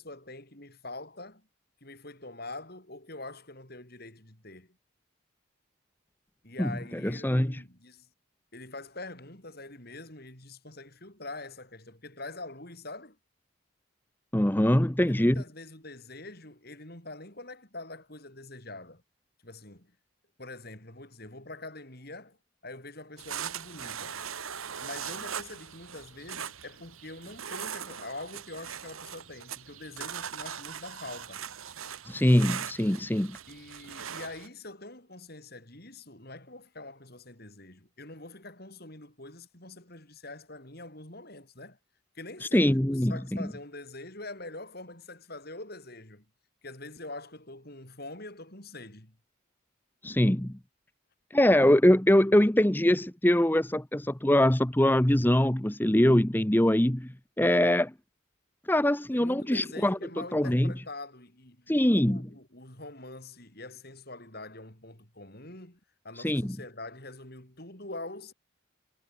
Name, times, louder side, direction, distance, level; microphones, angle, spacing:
voice 1, 0.0-1.5 1.8-4.8 6.4-8.1 8.5-13.2 15.1-19.0 19.4-20.0 20.4-22.4 22.6-24.2 24.8-31.4 33.5-41.8 42.1-46.3 46.6-49.2 59.1-65.8 66.0-68.3, left 2 dB, 45° left, 5.7 m, -44 dB
voice 2, 7.0-7.6 14.3-15.4 32.1-33.4 42.4-43.1 50.0-50.5 51.3-57.9 58.7-60.0 60.3-60.7 61.7-62.2 66.2-66.4, left 1 dB, 10° left, 0.8 m, -23 dB
sound 1, 23.2-34.5, right 8 dB, 85° right, 1.8 m, -40 dB
head